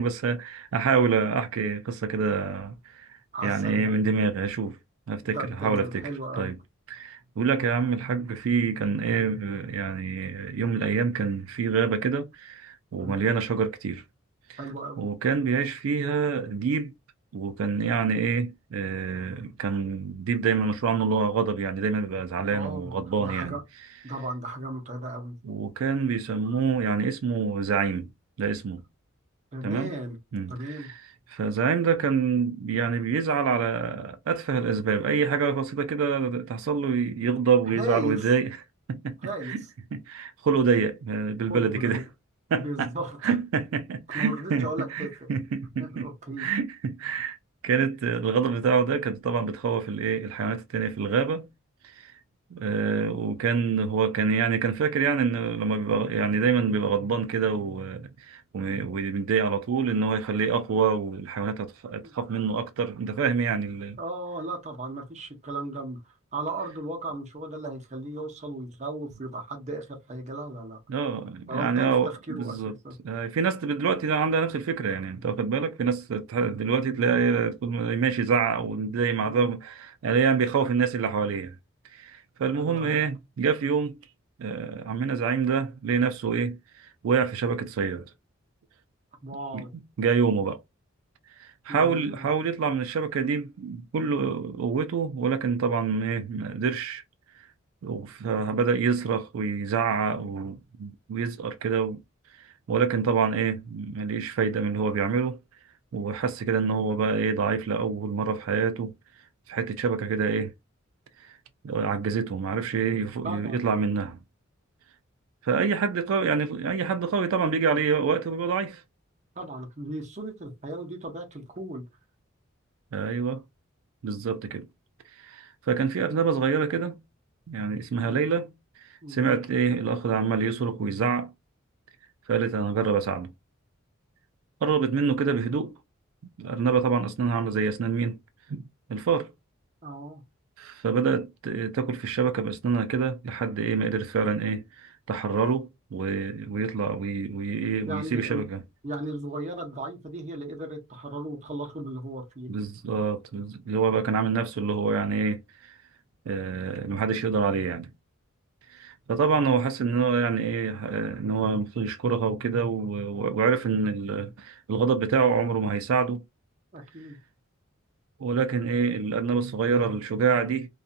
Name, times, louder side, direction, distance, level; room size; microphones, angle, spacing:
voice 1, 0.0-4.8 5.1-6.1 6.4-6.5 6.9-14.0 14.5-14.6 15.0-16.9 17.3-23.6 25.4-28.1 28.4-28.8 29.6-29.9 30.3-31.0 31.3-38.6 38.9-39.2 39.4-39.6 39.9-42.0 42.5-42.9 43.2-46.1 46.4-47.4 47.6-51.5 52.0-52.1 52.5-64.0 70.9-72.7 73.0-81.5 81.9-83.9 84.4-88.1 89.5-90.6 91.4-97.0 97.8-102.0 102.7-105.4 105.9-108.9 109.5-110.5 111.2-111.3 111.6-114.2 115.4-118.8 122.9-123.4 124.0-124.7 125.2-127.0 127.5-128.5 129.1-131.3 132.3-133.3 134.6-135.7 136.4-138.2 138.5-139.3 140.6-148.6 152.5-155.7 156.3-157.9 158.7-166.2 168.2-170.7, right 5 dB, 85° right, 0.4 m, -26 dB
voice 2, 3.3-3.9 5.3-6.5 13.0-13.2 14.6-15.0 22.5-23.6 24.0-25.4 29.5-30.2 30.5-30.9 37.7-38.3 39.2-39.6 41.4-42.1 42.6-43.4 44.1-45.3 45.8-46.5 58.7-59.0 62.0-62.1 64.0-66.0 66.3-70.8 71.5-72.9 79.3-79.5 82.5-83.0 89.2-89.7 91.7-92.1 113.2-113.6 119.4-121.8 128.0-128.2 129.0-129.4 139.8-140.2 147.8-148.4 148.8-152.5 166.7-167.2, right 2 dB, 35° right, 0.7 m, -35 dB
2.6 x 2.3 x 2.4 m
head